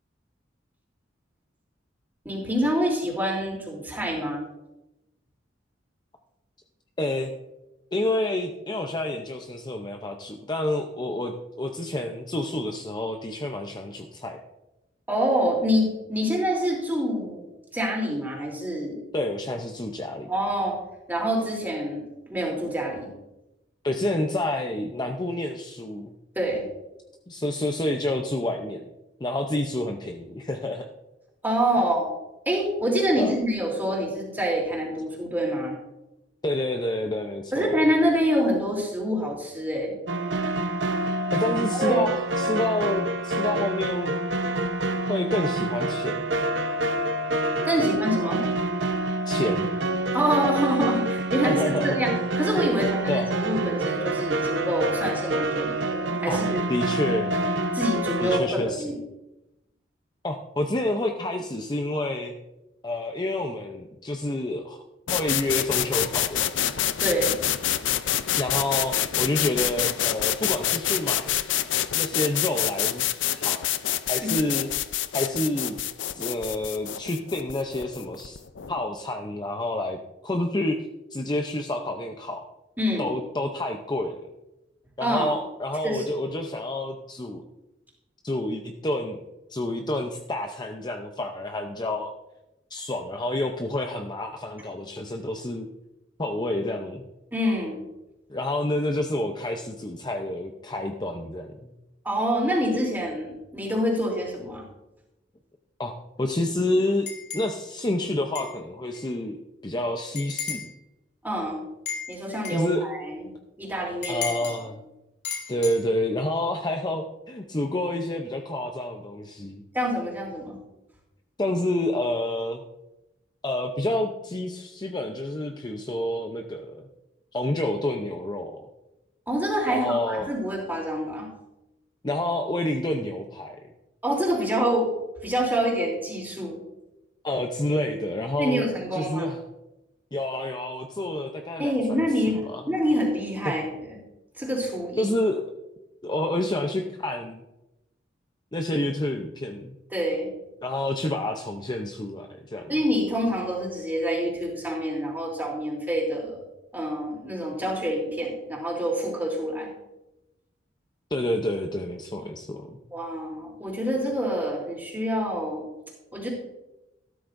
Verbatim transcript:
你平常会喜欢煮菜吗？诶，因为因为我现在研究生，所以我没办法煮。但我我我之前住宿的时候，的确蛮喜欢煮菜。哦，你你现在是住家里吗？还是对，我现在是住家里。哦，然后之前没有住家里？对，之前在南部念书，对，所以所以所以就住外面，然后自己煮很便宜。哦，诶，我记得你之前对啊，有说你是在台南读书，对吗？对对对对，没可是台错。南那边也有很多食物好吃诶。诶但是吃到吃到吃到后面会更喜欢钱更喜欢什么？钱。哦，原来是这样。可是我以为台南的食对啊，物本身就是已经够算性很便宜了，还是哦，的确自己煮的确又更确实。便宜？哦，我之前会开始是因为，呃，因为我们就是会约中秋团圆，对，然后我就觉得，呃，不管是去买那些肉来烤，还是还是呃去订那些什么套餐，然后来，或者去直接去烧烤店烤，嗯都都太贵了。然嗯，后然后我就我确实，就想要煮煮一顿煮一顿大餐，这样反而还比较爽，然后又不会很麻烦，搞得全身都是臭味这样。嗯，然后那那就是我开始煮菜的开端，这样。哦，那你之前你都会做些什么啊？哦，我其实那兴趣的话，可能会是比较西式，嗯，你说像牛排、就是意大利面，呃，对对对，然后还有煮过一些比较夸张的东西。像什么像什么？像是呃呃比较基基本就是比如说那个红酒炖牛肉，哦，这个然还好吧，这不后会夸张吧？然后威灵顿牛排哦，这个比较比较需要一点技术。呃之类的，然那你有成后就是功吗？有啊有啊，我做了大概哎，两三那你那次吧。你很厉害耶，这个厨就是艺，我很喜欢去看那些 YouTube 影片，对，然后去把它重现出来，这样。所以你通常都是直接在 YouTube 上面，然后找免费的，嗯，那种教学影片，然后就复刻出来。对对对对，没错没错。哇，我觉得这个很需要，我觉得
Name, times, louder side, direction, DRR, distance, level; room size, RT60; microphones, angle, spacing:
voice 1, 2.2-4.5 15.1-19.0 20.3-20.8 21.1-23.1 26.3-26.6 31.4-32.1 32.4-35.8 37.5-40.0 41.8-42.0 47.6-48.4 50.1-56.6 57.0-57.1 57.7-59.0 67.0-67.4 74.2-74.4 82.8-83.1 85.0-85.3 85.8-86.0 97.3-97.8 102.0-104.6 111.2-111.6 112.1-113.2 113.6-114.2 119.7-120.6 129.3-131.3 134.0-134.9 135.2-136.6 138.4-139.3 141.6-144.0 144.4-145.1 149.9-150.3 152.7-156.4 156.7-159.7 162.9-165.6 166.1-166.3, equal, 10° right, -2 dB, 3.2 m, -26 dB
voice 2, 7.0-7.3 7.9-14.4 19.1-20.3 23.8-26.1 27.3-28.9 29.2-30.9 33.2-33.3 36.4-37.8 41.3-44.2 45.1-46.4 49.3-49.7 51.5-52.0 53.1-53.4 56.3-56.4 56.7-57.4 58.2-58.9 60.2-62.3 62.8-66.7 68.4-71.4 71.9-73.7 74.1-74.7 75.1-75.8 76.1-78.4 78.7-80.0 80.2-80.8 81.1-82.4 83.0-84.3 85.0-87.4 88.2-89.2 89.5-92.1 92.7-95.7 96.2-97.0 98.3-101.7 105.8-105.9 106.2-107.1 107.3-109.4 109.6-110.7 112.5-112.8 114.1-114.8 115.5-119.6 121.4-122.6 123.4-126.9 127.3-128.7 129.7-130.3 132.0-133.6 137.2-138.7 138.9-139.4 140.1-142.6 143.4-143.5 145.0-145.4 146.0-147.4 148.5-149.8 150.6-152.7 161.1-162.8, left 1 dB, 25° left, 4 dB, 0.7 m, -29 dB
sound 1, 40.1-58.4, right 1 dB, 70° right, 0.9 m, -27 dB
sound 2, 65.1-78.8, left 11 dB, 90° left, 0.5 m, -27 dB
sound 3, 107.1-107.5 108.3-108.5 108.9-109.0 110.2-110.7 111.9-112.6 114.0-114.6 115.2-115.7, left 6 dB, 65° left, 2.7 m, -34 dB
14.0 x 12.5 x 2.6 m, 0.96 s
head